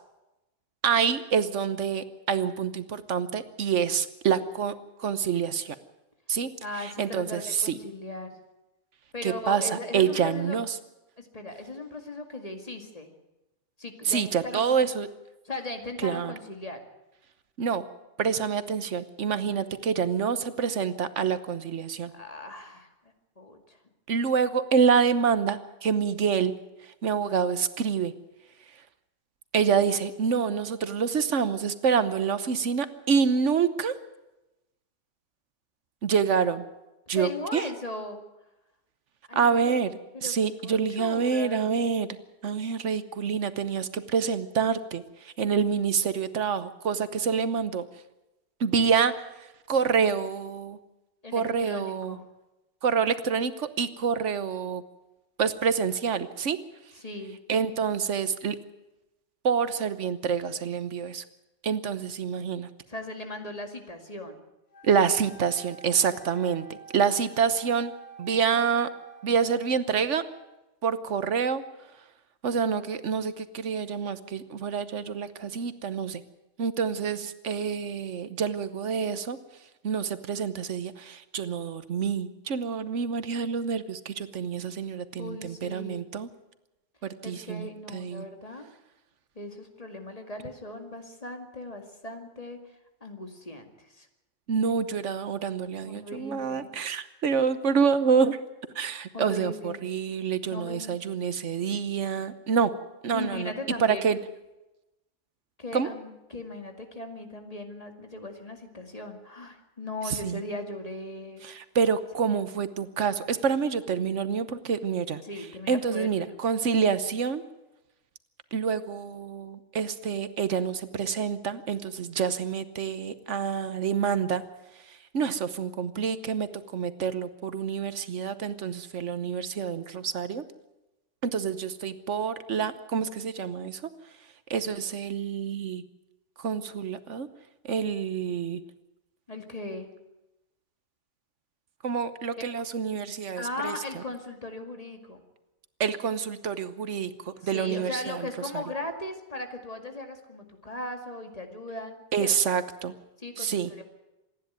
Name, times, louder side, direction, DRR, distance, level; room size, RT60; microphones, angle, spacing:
voice 1, 0.8-4.7 5.0-5.7 6.3-6.5 6.8-7.8 9.2-10.7 14.1-15.1 16.0-16.3 17.6-17.8 18.2-22.1 24.1-26.5 27.0-28.1 29.5-33.9 36.0-36.6 37.1-37.7 39.3-39.9 40.2-42.1 42.4-47.8 48.6-49.2 49.7-50.8 51.3-52.2 52.8-54.8 55.4-56.6 57.5-58.6 59.4-61.2 61.6-62.7 64.8-66.7 66.9-67.9 68.2-68.9 69.2-70.2 70.8-71.6 72.4-76.2 76.6-79.4 79.8-86.3 87.2-88.2 94.5-98.4 98.7-102.7 103.0-103.5 103.8-104.2 105.7-105.9 110.1-110.4 111.7-115.2 115.7-117.4 118.5-124.4 125.1-130.4 131.2-133.8 134.5-135.8 136.4-137.3 137.7-138.6 141.8-143.7 145.8-148.2 148.5-148.6 152.1-152.9 153.4-153.7, right 6 dB, 85° right, 13 dB, 1.4 m, -27 dB
voice 2, 6.6-8.3 9.1-10.6 11.2-13.1 13.8-14.6 15.4-16.8 22.1-22.9 23.4-23.8 37.1-38.2 39.3-39.8 40.1-41.6 51.2-52.2 56.9-57.4 62.9-64.4 85.2-86.1 87.2-88.7 89.4-92.6 93.0-94.1 95.8-96.7 99.1-99.9 100.5-100.9 103.1-104.0 105.6-111.4 112.3-112.5 115.2-116.4 139.3-139.9 143.4-145.2 147.4-152.5 153.2-153.8, left 2 dB, 30° left, 5 dB, 2.3 m, -38 dB
Wind instrument woodwind instrument, 64.7-70.6, right 5 dB, 85° left, 2.5 m, -49 dB
26.5 x 10.5 x 9.3 m, 0.98 s
omnidirectional pair, 1.2 m